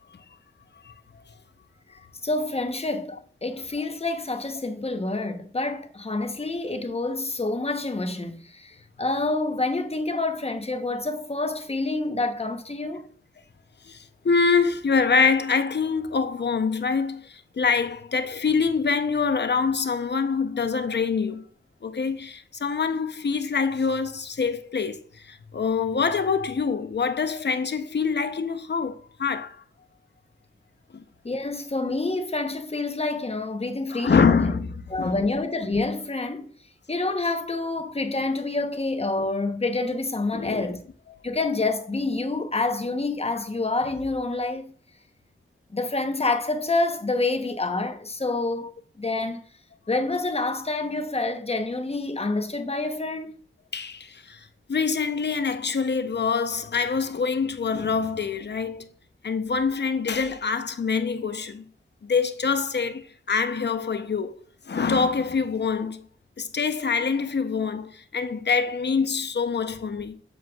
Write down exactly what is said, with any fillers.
So, friendship, it feels like such a simple word, but honestly, it holds so much emotion. Uh, when you think about friendship, what's the first feeling that comes to you? Hmm, you are right. I think of warmth, right? Like that feeling when you are around someone who doesn't drain you. Okay, someone who feels like you're a safe place. Uh, what about you? What does friendship feel like in your heart? heart? Yes, for me, friendship feels like, you know, breathing freely. Like, uh, when you're with a real friend, you don't have to pretend to be okay or pretend to be someone else. You can just be you, as unique as you are in your own life. The friends accepts us the way we are. So then, when was the last time you felt genuinely understood by a friend? Recently, and actually, it was I was going through a rough day, right? And one friend didn't ask many questions. They just said, "I'm here for you. Talk if you want. Stay silent if you want," and that means so much for me.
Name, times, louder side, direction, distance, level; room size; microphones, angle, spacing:
voice 1, 2.2-13.1 31.2-34.2 34.9-36.5 36.9-40.8 41.2-44.7 45.7-49.4 49.9-53.3, left 2 dB, 30° left, 0.9 m, -27 dB
voice 2, 13.9-21.4 21.8-29.6 30.9-31.0 33.9-35.3 40.3-40.8 53.7-54.4 54.7-58.9 59.2-61.7 62.0-63.0 63.3-64.4 64.7-66.1 66.4-70.2, left 5 dB, 55° left, 0.7 m, -25 dB
7.7 x 7.7 x 2.4 m
wide cardioid pair, 115°, 21 cm